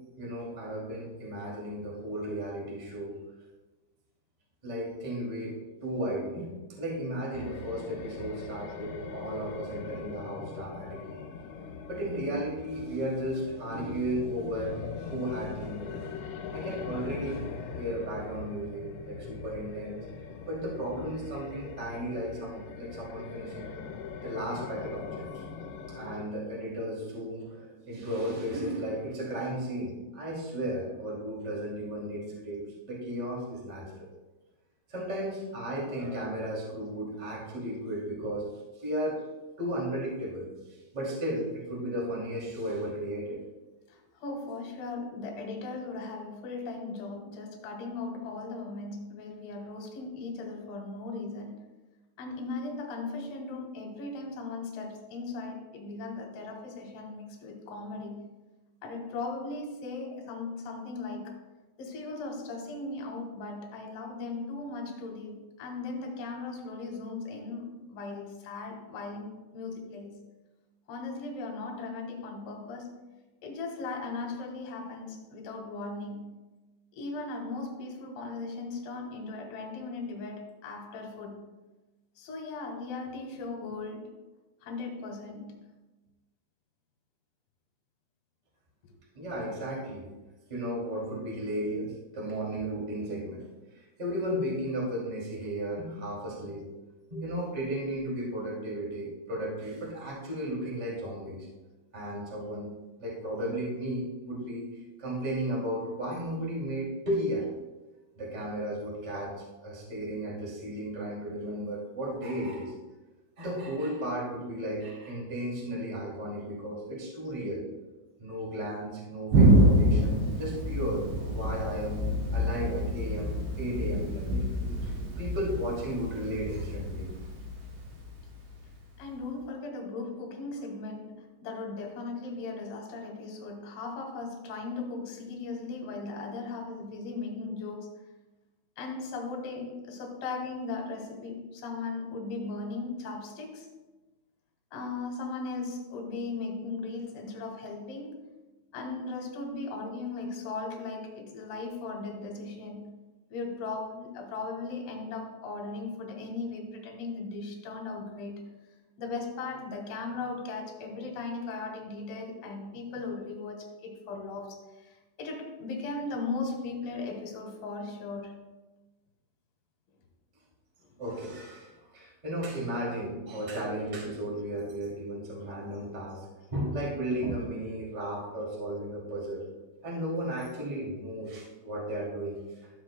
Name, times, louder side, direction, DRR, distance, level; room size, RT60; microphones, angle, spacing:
voice 1, 0.2-3.2 4.6-5.5 5.8-6.5 6.7-11.2 11.9-17.5 17.8-20.0 20.4-23.7 24.2-25.4 25.9-34.0 34.9-38.4 38.8-39.2 39.6-43.4 89.1-90.1 90.5-93.4 94.0-96.7 97.1-101.4 101.9-102.7 103.0-104.7 105.0-107.5 108.1-109.3 109.6-112.7 113.4-117.6 118.2-122.0 122.3-124.4 124.8-127.1 171.0-176.2 176.5-179.4 179.8-182.7, right 1 dB, 45° right, -4 dB, 0.5 m, -34 dB
sound 1, 7.3-26.2, left 6 dB, 90° left, 3.3 m, -41 dB
voice 2, 43.9-51.6 52.2-58.3 58.8-61.4 61.8-70.2 70.9-72.9 73.4-76.3 76.9-81.4 82.2-84.2 84.6-85.6 129.0-137.9 138.8-143.7 144.7-148.2 148.7-152.9 153.3-158.4 159.0-168.4, left 3 dB, 65° left, 0 dB, 3.3 m, -38 dB
Thunder, 119.3-128.7, right 1 dB, 75° right, 4.3 m, -26 dB
14.0 x 7.4 x 2.2 m, 1.2 s
omnidirectional pair, 5.6 m